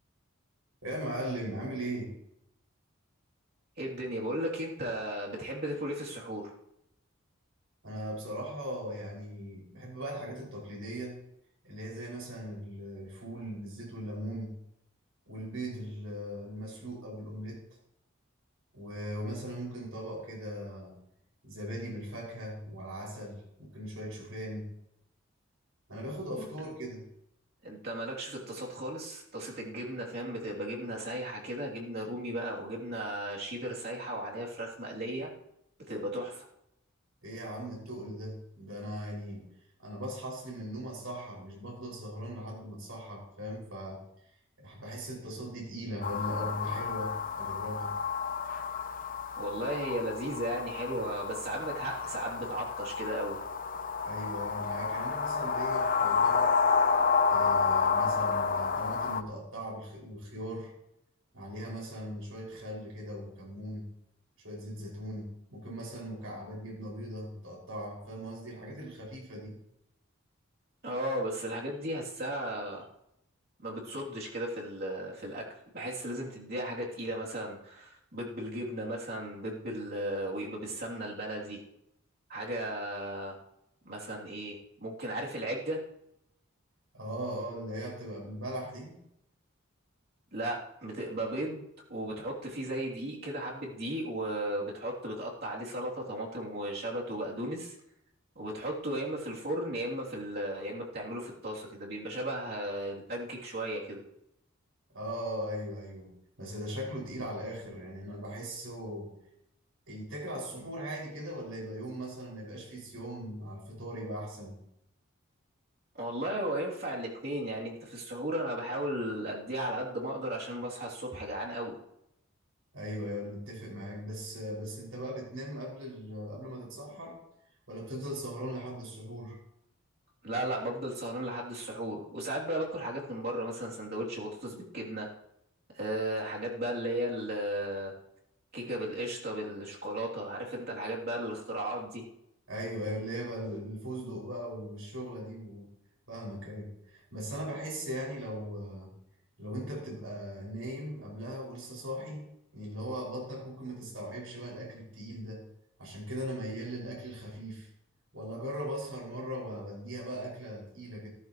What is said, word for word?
يا معلم عامل ايه؟ ايه الدنيا؟ بقول لك انت بتحب تاكل ايه في السحور؟ انا بصراحة يعني بحب بقى الحاجات التقليدية اللي هي زي مثلا الفول بالزيت والليمون والبيض ال- المسلوق او الاومليت و- ومثلا ممكن طبق كده زبادي بالفاكهة والعسل ممكن شوية شوفان. انا باخد وانت افكار كده. انت مالكش في الطاسات خالص؟ طاسه الجبنه فاهم، بتبقى جبنه سايحه كده، جبنه رومي بقى وجبنه شيدر سايحه وعليها فراخ مقليه، بتبقى تحفه. ايه يا عم التقل ده ده انا يعني انا بصحى اصلي من النوم اتسحر، مش بفضل سهران لحد ما اتسحر، فاهم؟ فبحس التصاد دي تقيلة ولا ولا حلوة اجربها. والله هي لذيذه يعني حلوه، بس عندك حق ساعات بتعطش كده قوي. ايوه انا معاك، يعني انا مثلا ليا في طبق آه مثلا طماطم متقطعه بالخ- والخيار، عليها مثلا شويه خل كده وكمون، شويه زيت زيتون، ممكن مثلا مكعبات جبنه بيضه متقطعه، فاهم قصدي؟ الحاجات الخفيفه دي. اه بس الحاجات دي حسها ما بتصدش كده في ال- في الاكل، بحس لازم تديها حاجه تقيله، مثلا بيض بالجبنه، مثلا بيض بال ويبقى بالسمنه البلدي، حاجه مثلا ايه، ممكن عارف العجه؟ اه اه اللي هي بتبقى بالبلح دي. لا، بتبقى بيض وبتحط فيه زي دقيق كده، حبه دقيق، وبتحط بتقطع عليه سلطه طماطم وشبت وبقدونس، وبتحطه يا اما في الفرن يا اما في ال... يا اما بتعمله في الطاسه كده، بيبقى شبه البانكيك شويه كده. اه ايوه ايوه، بس ده شكله تقيل على الاخر، يعني انا بحسه يتاكل على السحور عادي كده، ولا يبقى يوم مثلا ما يبقاش فيه صيام على الفطار يبقى احسن؟ والله هو ينفع الاتنين، يعني انت في السحور انا بحاول اديها على قد ما اقدر عشان بصحى الصبح جعان قوي. ايوه ايوه انا متفق معاك، بس بس انت بقى بتنام قبل ال... قبل ما تتسحر، ولا بتفضل سهران لحد السحور؟ لا لا، بفضل سهران لحد السحور، وساعات بقى باكل حاجات من بره، مثلا سندوتش بطاطس بالجبنه، أه حاجات بقى اللي هي الكيكه بالقشطه بالشوكولاته، عارف انت الحاجات بقى الاختراعات دي. ايوه ايوه اللي هي بقى الفستق بقى والشغله دي و- فاهمك ايوه. بس انا بحس يعني لو لو انت بتبقى نايم قبلها ولسه صاحي، يعني اللي هو بطنك ممكن ما تستوعبش بقى الاكل التقيل ده، عشان كده انا ميال للاكل الخفيف. ولا اجرب اسهر مره واديها بقى اكله تقيله كده؟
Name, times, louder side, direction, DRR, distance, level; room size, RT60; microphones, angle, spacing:
voice 1, 0.8-2.1 7.8-11.2 11.6-14.6 15.3-17.6 18.7-21.0 21.4-24.7 25.9-27.0 37.2-39.5 39.8-44.0 44.6-47.9 54.0-56.5 57.3-60.7 61.3-63.9 64.4-69.5 86.9-89.0 104.9-106.1 106.4-109.1 109.9-114.5 122.7-127.2 127.7-129.4 142.5-145.7 146.1-148.9 149.4-152.2 152.5-155.4 155.8-157.7 158.1-161.1, equal, 75° right, -2 dB, 5.9 m, -39 dB
voice 2, 3.8-6.5 26.4-26.5 27.6-35.3 35.9-36.5 49.4-53.4 70.8-72.8 73.6-75.4 75.7-81.6 82.3-83.4 83.8-85.8 90.3-91.6 91.9-97.8 98.3-104.0 115.9-121.8 130.2-135.1 135.7-137.9 138.5-142.0, right 1 dB, 45° right, -3 dB, 3.0 m, -35 dB
sound 1, 46.0-59.2, left 5 dB, 40° left, 0.7 m, -30 dB
15.5 x 14.0 x 3.1 m, 0.80 s
head